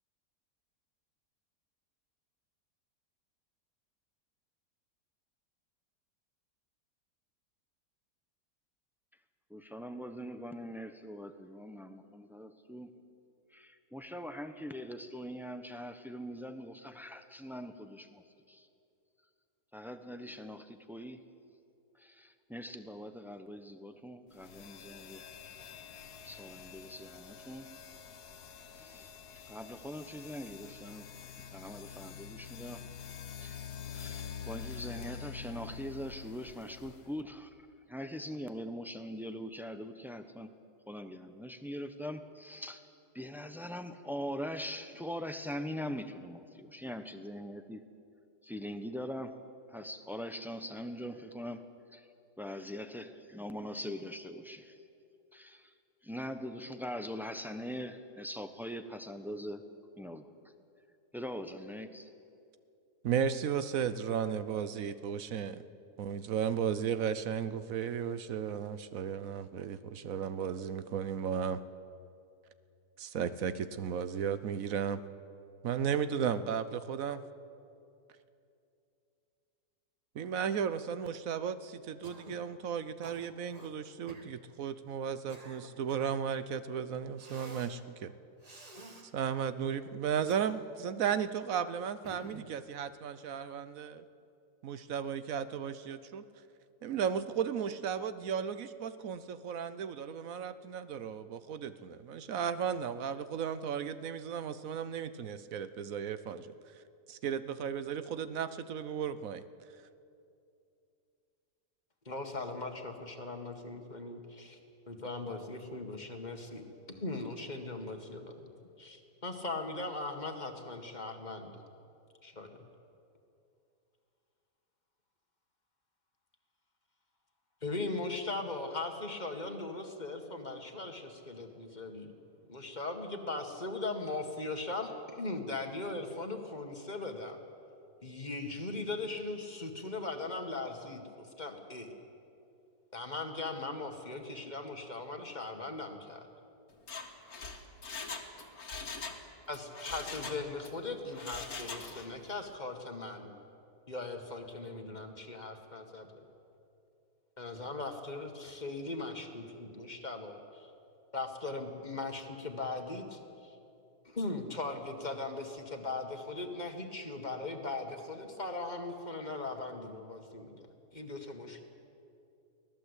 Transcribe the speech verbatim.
خوشحالم بازی میکنیم. مرسی بابت رو من میخوام پرستو مشتبه هم که رستو این همچه حرفی رو میزد میگفتم حتما خودش مافیاست. فقط ولی شناختی تویی. مرسی بابت قلبای زیباتون. قلبا میزنم رو سالم برسه همتون. قبل خودم چیزی نمیگفتم، همه رو فردا گوش میدم. با اینکه ذهنیتم شناختی یه ذره شروعش مشکوک بود. هر کسی میگم غیر مشتبه این دیالوگو کرده بود که حتما خودم گردنش میگرفتم. به نظرم آرش تو آرش زمین هم میتونه مافیا باشه. یه همچین ذهنیتی فیلینگی دارم. پس آرش جان سمین جان فکر کنم وضعیت نامناسبی داشته باشیم. نه داداشون قرض الحسنه حسابهای پسنداز اینا بود. برای آقا جان نکس. مرسی واسه ران بازی دوشن. امیدوارم بازی قشنگ و فیری باشه. آدم شایانم خیلی خوشحالم بازی میکنیم با هم. از تک تکتون بازی یاد میگیرم. من نمیدونم قبل خودم این مهیار مثلا مجتبات سیت دو دیگه اون تارگت رو یه بین گذاشته بود دیگه. تو خودت موظف نیستی دوباره هم حرکت رو بزنی. واسه من مشکوکه. احمد نوری به نظرم مثلا دنی تو قبل من فهمیدی کسی حتما شهرونده مجتبایی که حتی باشی، چون نمیدونم مثل خود مجتبی دیالوگش باز کنسه خورنده بود. حالا به من ربطی نداره، با خودتونه. من شهروندم، قبل خودم تارگت نمیزدم، واسه منم نمیتونی اسکلت بذاری. عرفان جان اسکلت بخوای بذاری خودت نقشتو بگو برو پایین. آقا سلامت شما، خوشحالم بازی می‌کنیم. امیدوارم بازی خوبی باشه. مرسی نوشن جان بازی رو دادم. من فهمیدم احمد حتما شهرونده. شاید ببین مجتبی حرف شایان درسته. عرفان برای چی براش اسکلت میذاری؟ مجتبی میگه بسته بودم مافیاشم دنی و عرفان رو کنسه بدم. یه جوری دادشون ستون بدنم لرزید. گفتم ای دمم گرم، من مافیا کشیدم مجتبی منو شهروندم کرد. از پس ذهن خودت این حرف درسته، نه که از کارت من یا عرفان که نمیدونم چی حرف نزده. به نظرم رفتارت خیلی مشکوک بود مجتبی. رفتار مشکوک بعدیت تارگت زدن به سیت بعد خودت نه هیچی رو برای بعد خودت فراهم میکنه نه روندی رو بازی میده. این دوتا مشکل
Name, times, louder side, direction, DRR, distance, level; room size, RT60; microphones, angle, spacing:
voice 1, 9.5-12.9 13.5-18.7 19.7-21.2 21.9-25.2 25.9-27.7 28.7-29.1 29.5-31.1 31.5-32.8 33.4-40.5 40.9-42.9 43.1-47.8 48.4-49.4 49.7-51.6 51.9-52.1 52.4-54.8 55.3-55.7 56.0-59.6 60.0-60.3 61.1-62.1, equal, ahead, 8 dB, 0.6 m, -42 dB
sound 1, 24.4-37.2, left 7 dB, 80° left, 1.5 m, -46 dB
voice 2, 63.0-65.6 66.0-71.6 73.0-75.0 75.6-77.2 80.1-88.1 89.1-94.0 94.6-96.2 96.8-106.5 107.1-109.4, right 8 dB, 65° right, 13 dB, 1.1 m, -35 dB
Cough, 82.0-82.5 83.0-83.7 84.1-84.3 85.0-86.2 87.2-87.8 88.4-89.1 90.0-90.9 92.0-92.5, right 1 dB, 25° right, 1.6 m, -50 dB
voice 3, 112.1-114.6 114.9-118.5 118.8-121.6 122.2-122.6 127.6-132.1 132.5-137.4 138.0-141.9 142.9-146.3 149.5-153.3 153.9-156.2 157.4-160.7 161.1-163.6 164.0-170.7 170.9-171.6, left 3 dB, 25° left, 5 dB, 2.0 m, -39 dB
Mechanisms, 146.7-149.2 149.5-150.7 151.1-152.2 152.5-152.6, left 4 dB, 65° left, 2.2 m, -42 dB
24.0 x 17.5 x 8.2 m, 2.6 s
omnidirectional pair, 1.7 m